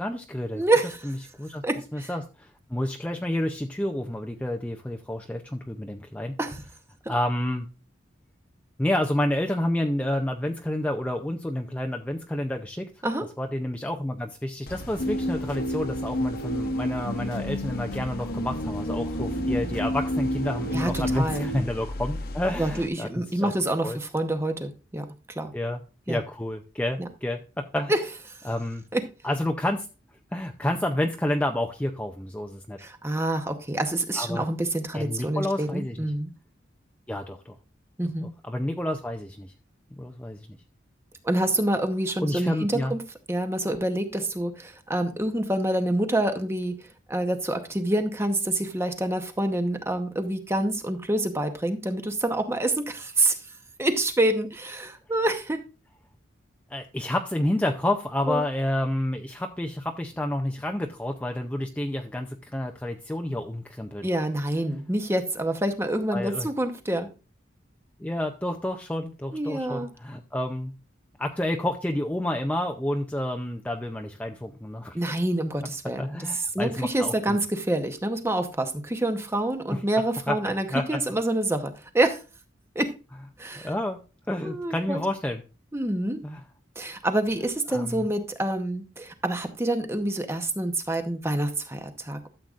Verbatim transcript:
gar nicht gehört. Gut, dass du mich gut, dass du's mir sagst. Muss ich gleich mal hier durch die Tür rufen, aber die, die, die Frau schläft schon drüben mit dem Kleinen. ähm, nee, also meine Eltern haben mir einen, äh, einen Adventskalender oder uns und den kleinen Adventskalender geschickt. Aha. Das war denen nämlich auch immer ganz wichtig. Das war wirklich eine Tradition, dass auch meine, meine, meine Eltern immer gerne noch gemacht haben. Also auch so die, die erwachsenen Kinder haben immer Ja, noch total. Adventskalender bekommen. Ja, du, ich, Ja, das ist ich mache das auch noch für toll. Freunde heute. Ja, klar. Ja, ja, Ja, cool, gell, ja. gell. ähm, also du kannst, kannst Adventskalender aber auch hier kaufen, so ist es nicht. Ah, okay. Also es ist schon auch Aber ein bisschen der Tradition in Nikolaus weiß Schweden. ich nicht. Mhm. Ja, doch, doch, doch, Mhm. doch. Aber Nikolaus weiß ich nicht. Nikolaus weiß ich nicht. Und hast du mal irgendwie schon Und so ich im verm ja. Hinterkopf, ja, mal so überlegt, dass du ähm, irgendwann mal deine Mutter irgendwie äh, dazu aktivieren kannst, dass sie vielleicht deiner Freundin ähm, irgendwie Gans und Klöße beibringt, damit du es dann auch mal essen kannst in Schweden? Äh, Ich habe es im Hinterkopf, Oh. aber ähm, ich habe mich, hab mich da noch nicht rangetraut, weil dann würde ich denen ihre ganze Kra- Tradition hier umkrempeln. Ja, nein, nicht jetzt, aber vielleicht mal irgendwann in der Weil, Zukunft, ja. ja, doch, doch schon, doch, doch Ja. schon. Ähm, aktuell kocht ja die Oma immer und ähm, da will man nicht reinfunken, ne? Nein, um Gottes Willen. Das, ne, Weil es macht Küche ist da auch ganz gefährlich, ne? Muss man aufpassen. Küche und Frauen und mehrere Frauen in einer Küche ist immer so eine Sache. Ja. Ja, Oh kann ich mir Gott. vorstellen. Mhm. Aber wie ist es denn so Ähm, mit, ähm, aber habt ihr dann irgendwie so ersten und zweiten Weihnachtsfeiertag?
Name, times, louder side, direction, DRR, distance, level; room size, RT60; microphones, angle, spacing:
voice 1, 0.0-0.6 1.0-1.6 1.9-6.4 7.1-7.7 8.8-12.9 13.4-23.5 23.8-24.0 25.5-25.8 26.1-27.9 28.4-28.8 29.2-29.9 30.3-32.8 34.1-34.5 34.9-36.1 37.1-37.6 38.4-39.5 40.0-40.5 42.2-42.9 56.7-64.1 66.1-66.5 68.0-70.7 71.2-75.0 76.0-77.4 79.7-79.8 80.3-80.4 80.7-81.0 83.6-84.0 84.3-85.4 86.2-86.4 87.7-88.1, left 1 dB, 5° left, 3 dB, 0.4 m, -29 dB
voice 2, 0.5-1.1 1.6-2.1 6.4-6.6 7.0-7.1 13.0-13.2 20.7-21.5 22.6-25.5 26.1-26.2 27.0-27.1 27.9-28.0 28.9-29.0 32.8-36.3 38.0-38.3 41.2-43.0 43.3-46.7 47.1-53.4 53.8-55.6 58.2-58.4 64.0-67.1 69.3-69.9 74.9-76.2 76.5-82.2 82.7-82.9 83.4-83.7 84.4-85.0 85.7-86.2 86.8-92.3, right 1 dB, 15° right, 7 dB, 0.9 m, -27 dB
sound 1, 14.7-22.9, left 1 dB, 50° left, 1.0 m, -38 dB
sound 2, 15.0-21.6, equal, 80° left, 1.1 m, -30 dB
12.5 x 7.7 x 2.4 m, 0.31 s
head